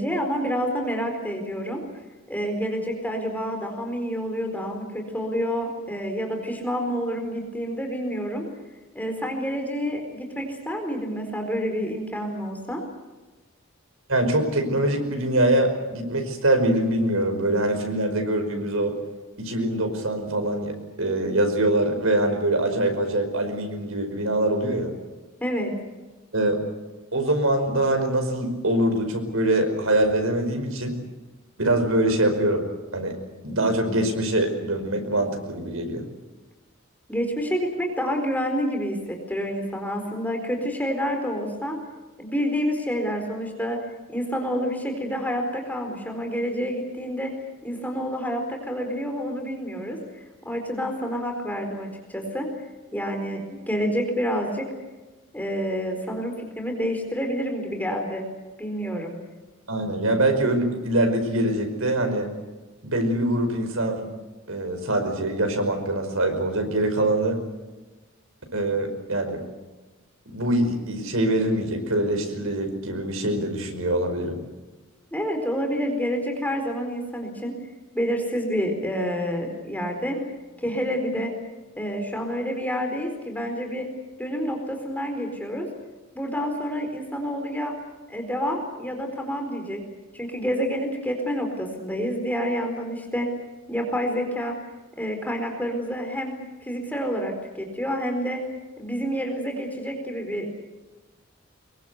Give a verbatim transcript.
Ama biraz da merak da ediyorum. Ee, gelecekte acaba daha mı iyi oluyor, daha mı kötü oluyor ee, ya da pişman mı olurum gittiğimde bilmiyorum. Ee, sen geleceğe gitmek ister miydin mesela böyle bir imkanın olsa? Yani çok teknolojik bir dünyaya gitmek ister miydim bilmiyorum. Böyle hani filmlerde gördüğümüz o iki bin doksan falan e, yazıyorlar ve hani böyle acayip acayip alüminyum gibi binalar oluyor ya. Evet. E, O zaman da hani nasıl olurdu çok böyle hayal edemediğim için biraz böyle şey yapıyorum. Hani daha çok geçmişe dönmek mantıklı gibi geliyor. Geçmişe gitmek daha güvenli gibi hissettiriyor insan. Aslında kötü şeyler de olsa bildiğimiz şeyler sonuçta insanoğlu bir şekilde hayatta kalmış ama geleceğe gittiğinde insanoğlu hayatta kalabiliyor mu onu bilmiyoruz. O açıdan sana hak verdim açıkçası. Yani gelecek birazcık eee, sanırım fikrimi değiştirebilirim gibi geldi. Bilmiyorum. Aynen. Ya belki ön- ilerideki gelecekte hani belli bir grup insan e, sadece yaşam hakkına sahip olacak. Geri kalanı e, yani bu şey verilmeyecek, köleleştirilecek gibi bir şey de düşünüyor olabilirim. Evet olabilir. Gelecek her zaman insan için belirsiz bir e, yerde ki hele bir de e, şu an öyle bir yerdeyiz ki bence bir dönüm noktasından geçiyoruz. Buradan sonra insanoğlu ya e, devam ya da tamam diyecek. Çünkü gezegeni tüketme noktasındayız. Diğer yandan işte yapay zeka e, kaynaklarımızı hem fiziksel olarak tüketiyor hem de bizim yerimize geçecek gibi bir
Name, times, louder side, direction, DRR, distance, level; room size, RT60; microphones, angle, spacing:
voice 1, 0.0-1.8 2.3-8.5 8.9-12.8 25.4-25.7 37.1-41.8 42.2-43.8 44.1-47.3 47.6-52.5 52.9-54.7 55.3-58.2 58.6-59.1 75.1-77.6 77.9-80.2 80.6-81.3 81.8-83.9 84.2-85.7 86.1-87.7 88.1-89.8 90.1-93.3 93.7-94.6 95.0-96.4 96.6-98.4 98.8-100.5, equal, 10° left, 3 dB, 4.3 m, -28 dB
voice 2, 14.1-18.9 19.4-24.9 26.3-26.6 27.1-31.0 31.6-32.6 32.9-33.2 33.4-36.1 59.7-62.3 62.8-64.1 64.5-67.4 68.5-69.4 70.3-74.4, right 1 dB, 85° right, 6 dB, 5.3 m, -24 dB
24.5 x 23.0 x 8.0 m, 1.2 s
head